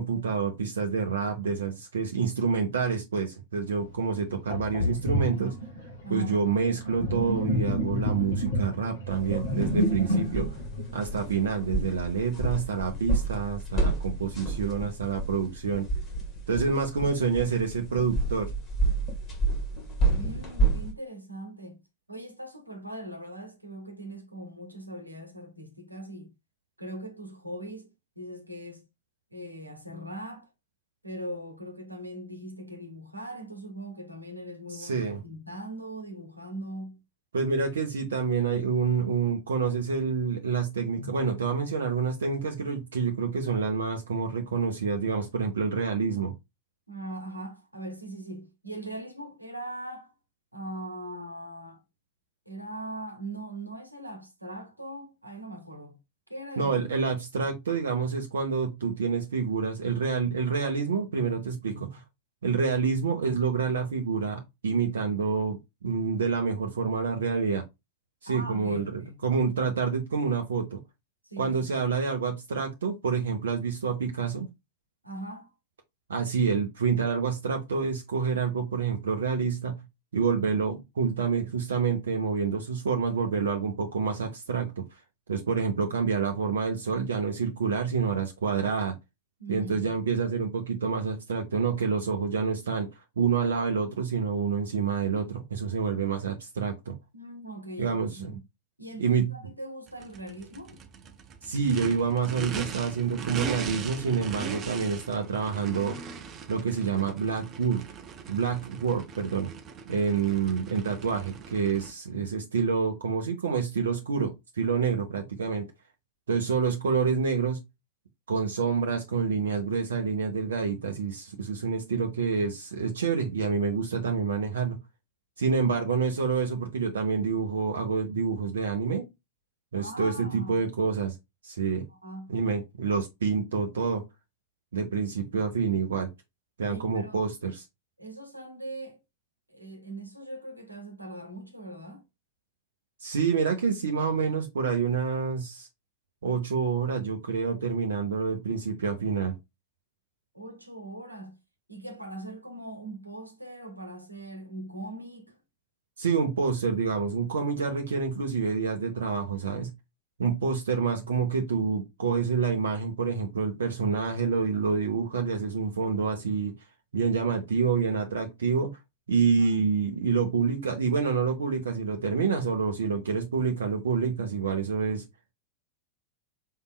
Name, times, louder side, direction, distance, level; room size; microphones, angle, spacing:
voice 1, 0.0-5.5 6.1-10.5 10.9-15.9 16.5-18.5 34.7-35.2 37.3-46.3 56.6-62.0 62.4-65.6 65.8-67.6 68.2-70.8 71.4-74.5 76.1-79.8 80.1-84.8 85.3-89.0 89.5-92.9 93.2-96.9 97.8-98.3 99.0-99.3 101.4-106.1 106.5-107.8 108.3-109.5 109.9-115.6 116.3-117.6 118.3-124.8 125.4-129.1 129.7-131.1 131.4-131.8 132.3-134.0 134.7-136.1 136.6-137.6 143.0-145.7 146.2-149.3 156.0-159.7 160.2-166.5 166.9-168.7 169.1-175.0, right 5 dB, 65° right, 0.8 m, -27 dB
Sink (filling or washing), 3.8-3.9 4.5-11.8, equal, 65° left, 2.0 m, -30 dB
voice 2, 6.0-6.4 20.1-21.8 22.1-26.3 26.8-28.9 29.3-30.5 31.0-37.0 46.9-50.1 50.5-51.8 52.5-56.0 56.3-56.7 68.3-69.4 71.2-71.8 75.0-75.5 89.4-89.9 97.1-98.4 98.8-100.8 129.7-130.7 131.9-132.3 136.6-137.2 138.0-139.0 139.5-142.0 150.3-151.4 151.7-155.4 169.4-169.6, right 1 dB, 85° right, 1.1 m, -40 dB
sound 1, 9.1-20.9, right 3 dB, 30° left, 2.5 m, -30 dB
Race car auto racing / Idling / Accelerating revving vroom, 99.9-111.9, right 6 dB, 30° right, 0.9 m, -40 dB
5.5 x 3.5 x 2.3 m
figure-of-eight pair, 90°, 0 cm